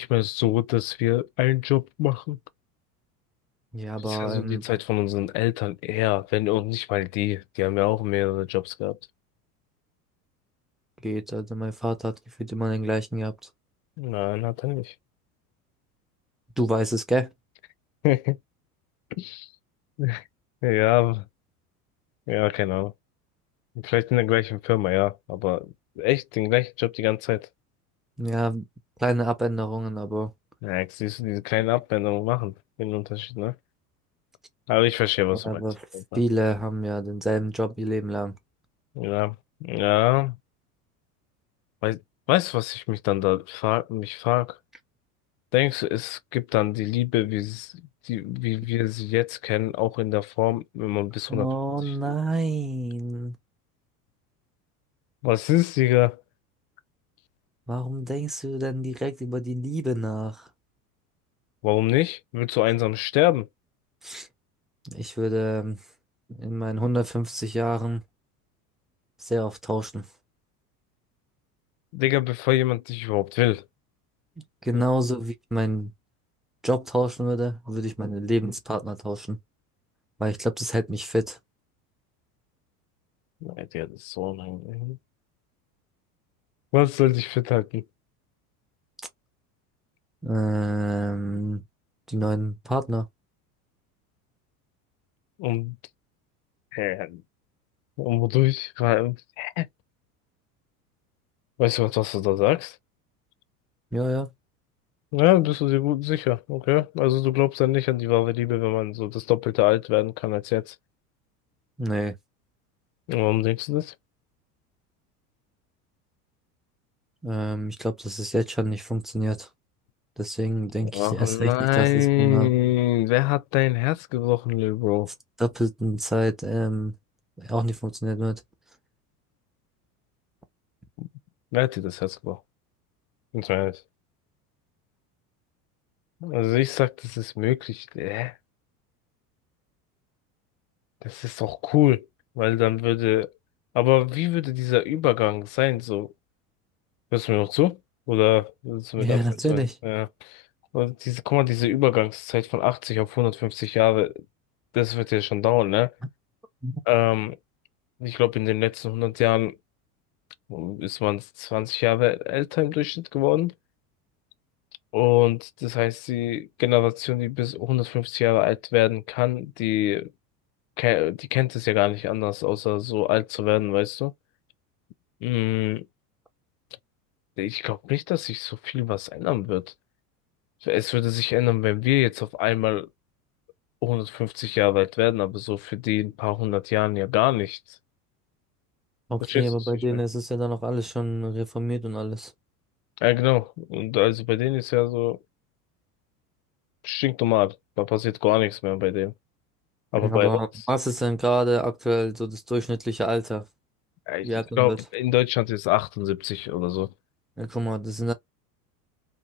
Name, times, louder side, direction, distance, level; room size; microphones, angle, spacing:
voice 1, 0.0-2.4 4.0-9.0 14.0-14.9 18.0-18.4 19.2-19.5 20.0-20.2 20.6-21.2 22.3-22.9 23.8-27.5 30.6-32.5 32.8-33.5 34.7-35.6 35.9-36.2 39.0-39.3 39.6-40.4 41.8-42.0 42.3-44.5 45.5-47.7 48.0-51.5 51.8-51.9 55.2-56.2 61.6-63.5 71.9-73.6 74.7-74.8 83.4-85.0 86.7-87.8 95.4-95.8 96.7-97.2 98.0-99.7 101.6-102.8 105.1-110.8 113.1-113.9 120.8-125.1 131.0-131.1 131.5-132.4 133.3-133.8 136.2-138.3 141.0-142.1 142.4-143.3 143.7-146.1 147.1-147.8 148.1-149.2 149.5-150.4 150.7-154.1 154.7-155.9 156.9-157.4 158.0-159.6 160.5-163.5 164.9-170.1 170.8-174.1 175.2-175.9 177.4-179.7 180.6-182.9 183.8-187.6 189.3-190.0 193.0-195.2 196.8-199.1 199.9-200.3 204.1-204.3 204.6-206.9, left 18 dB, 50° left, 0.5 m, -24 dB
voice 2, 3.7-4.6 11.0-13.3 16.6-17.3 28.2-28.6 29.0-30.3 35.4-35.8 36.1-38.3 51.3-53.4 57.7-60.5 64.0-64.3 64.9-65.8 66.3-68.0 69.2-70.0 74.6-75.9 76.6-79.4 80.2-81.4 90.2-91.6 92.1-93.1 103.9-104.3 111.8-112.2 117.2-119.5 120.2-122.5 125.4-126.9 127.4-128.4 149.0-149.7 156.6-156.8 189.1-192.3 200.0-203.4 204.2-204.8 207.4-208.1, right 1 dB, ahead, 0.5 m, -27 dB
2.7 x 2.2 x 3.0 m
hypercardioid pair, 80°, 46 cm